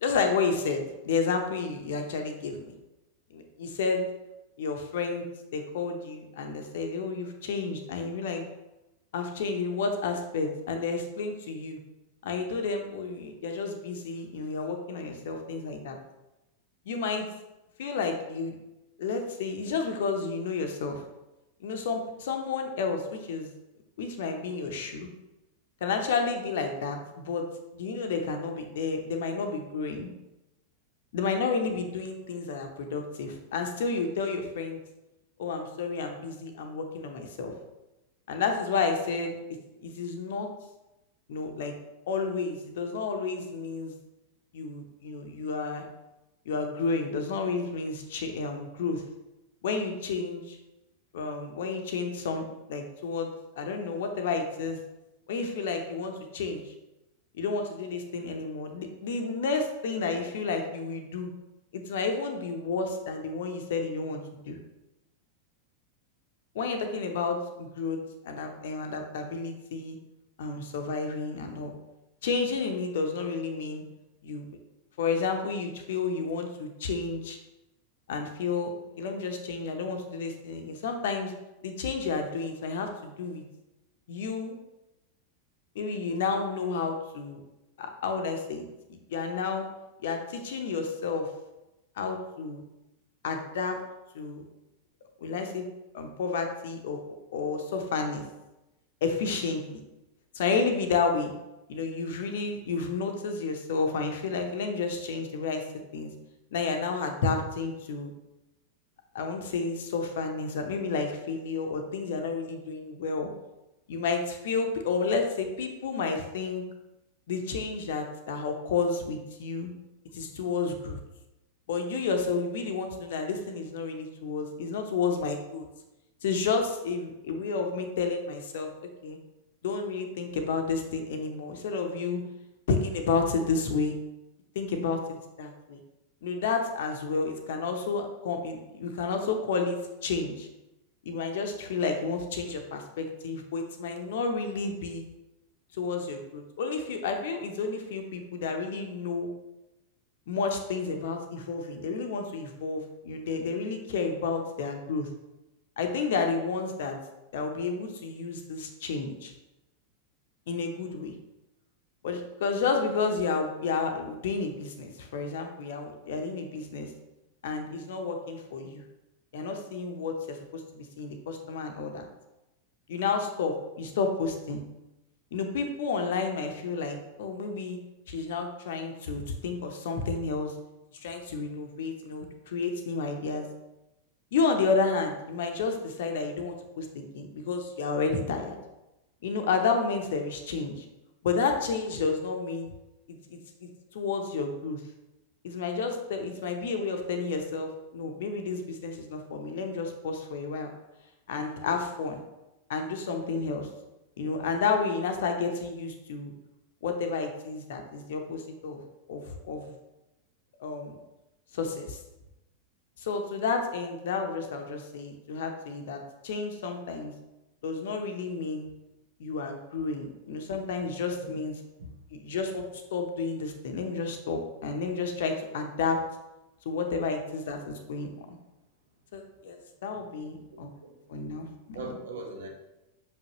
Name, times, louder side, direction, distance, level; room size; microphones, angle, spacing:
voice 1, 0.0-2.8 3.3-4.0 4.6-5.2 5.5-8.5 9.1-11.8 12.2-16.0 16.9-17.3 17.8-18.6 19.0-21.0 21.6-23.5 24.0-25.1 25.8-27.4 27.7-30.1 31.1-34.8 35.4-37.5 38.3-39.3 39.8-40.5 41.3-41.7 42.1-43.9 44.5-45.9 46.5-49.0 49.6-50.6 51.1-53.3 53.6-54.8 55.3-56.7 57.3-61.3 61.7-64.6 66.5-70.0 70.4-71.7 72.2-73.8 74.2-74.6 75.0-77.4 78.1-81.3 81.6-83.4 84.1-84.6 85.7-87.4 87.8-89.7 90.0-91.3 92.0-92.6 93.2-93.8 94.1-94.4 95.2-95.7 95.9-97.0 97.3-98.2 99.0-99.8 100.3-101.3 101.7-105.6 105.9-106.1 106.5-108.1 109.1-113.3 113.9-116.6 117.3-119.7 120.1-121.0 121.7-125.7 126.2-128.7 129.0-129.2 129.6-132.2 132.7-134.0 134.5-135.0 135.4-135.8 136.2-140.5 141.0-145.1 145.7-149.3 150.3-155.1 155.8-157.0 157.3-159.3 160.5-161.1 162.0-166.9 167.4-168.8 169.3-172.1 172.9-174.6 175.3-177.8 178.1-180.5 180.9-183.5 184.3-188.6 189.2-190.8 191.2-192.7 193.1-194.8 195.4-200.7 201.3-202.2 202.7-203.7 204.2-206.3 206.8-208.8 209.1-209.7 210.6-211.0 211.5-212.0 213.0-217.1 217.6-218.7 219.2-221.5 222.1-226.0 226.6-228.4 229.1-230.7 231.1-232.0, left 4 dB, 60° left, 0.7 m, -31 dB
voice 2, 220.9-221.4 221.8-221.9 229.9-230.0 230.5-231.1 231.7-232.5, right 2 dB, 60° right, 1.0 m, -41 dB
6.1 x 5.2 x 2.9 m
figure-of-eight pair, 90°, 0 cm